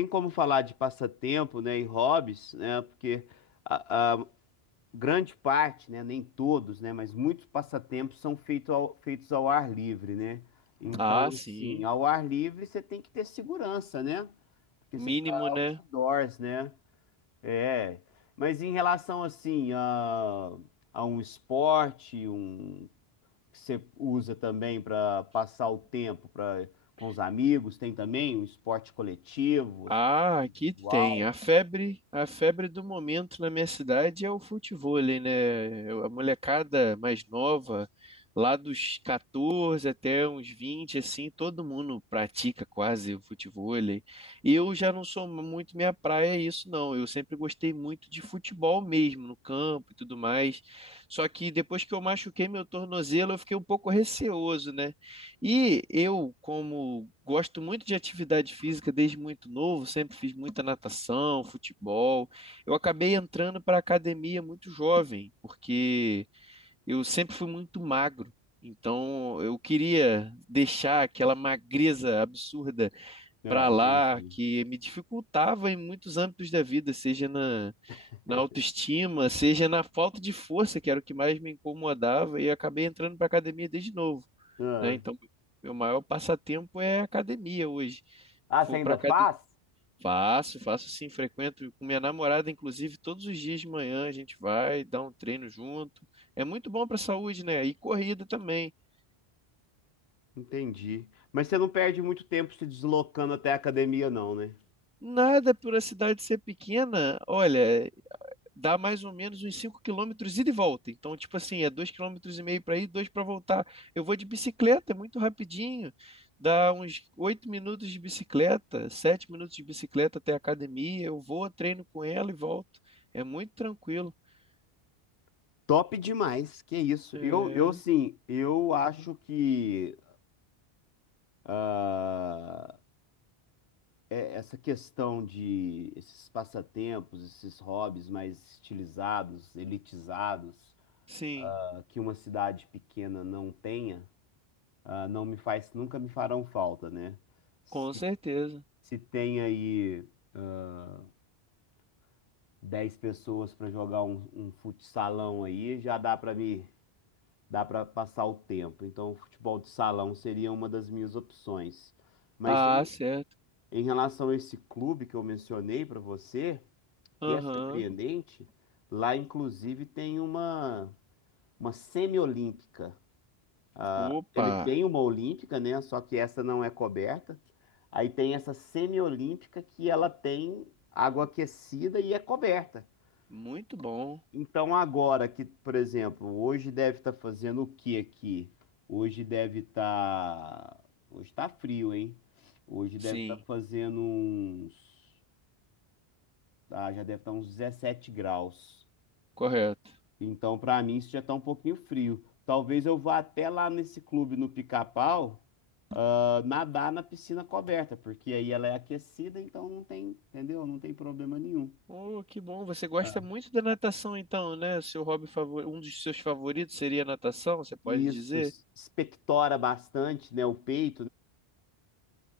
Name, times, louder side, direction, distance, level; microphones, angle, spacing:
voice 1, 0.0-3.3 3.7-4.3 4.9-10.4 10.8-14.3 14.9-15.6 15.9-16.7 17.4-18.0 18.4-20.6 20.9-22.9 23.5-26.7 27.0-29.9 30.8-31.3 73.4-74.3 78.3-78.4 84.6-85.0 88.5-89.4 100.4-101.1 101.3-104.5 125.7-130.0 131.5-132.8 134.1-138.4 138.7-140.5 141.4-142.6 143.0-144.0 144.9-147.1 148.9-150.1 150.3-151.1 152.6-156.7 157.5-161.9 162.4-162.9 163.7-166.6 167.3-167.4 167.7-168.2 168.9-170.9 171.6-172.9 173.8-177.4 177.9-180.7 181.0-182.8 184.3-188.5 188.9-190.7 191.1-192.1 192.7-194.7 196.7-198.6 200.2-202.2 202.5-205.4 205.9-211.7 213.0-213.2 217.9-221.1, left 9 dB, 80° left, 1.0 m, -31 dB
voice 2, 10.9-11.8 15.0-15.8 27.0-27.1 29.9-66.6 66.9-68.3 68.6-73.2 73.5-84.2 84.8-85.2 85.6-88.0 88.7-89.1 90.0-95.9 96.4-98.7 105.0-107.9 108.6-122.6 123.1-124.1 127.1-127.8 141.1-141.5 147.7-148.6 162.5-163.2 167.2-167.8 174.0-174.7 183.3-184.2 193.0-193.4 199.4-199.7 211.9-218.5, equal, 5° right, 2.3 m, -30 dB
omnidirectional pair, 1.0 m